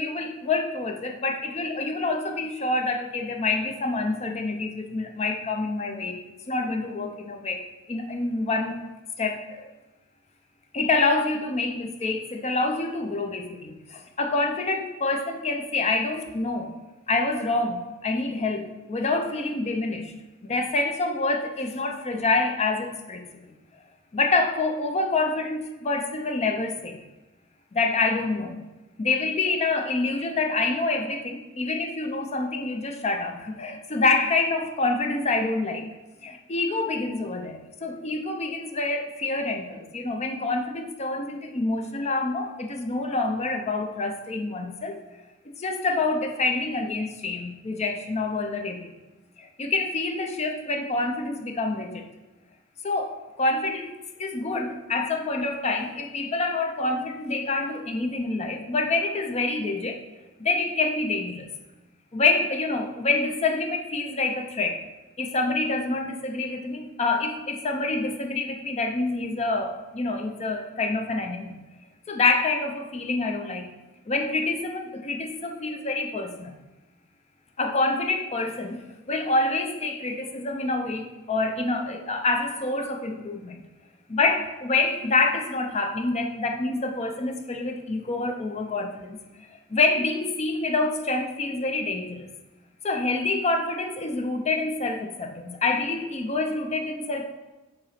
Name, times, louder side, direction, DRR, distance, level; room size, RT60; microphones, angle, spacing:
voice 1, 0.0-6.2 6.5-8.8 9.2-9.7 10.7-16.7 17.1-20.1 20.4-23.3 24.1-27.0 27.7-28.6 29.0-35.9 36.2-45.0 45.6-48.9 49.4-52.0 52.8-60.0 60.4-61.5 62.1-64.8 65.2-71.6 72.1-73.7 74.1-76.5 77.6-83.6 84.1-89.2 89.7-92.3 92.8-97.3, left 3 dB, 30° left, 4 dB, 0.5 m, -27 dB
7.8 x 2.9 x 5.7 m, 1.1 s
head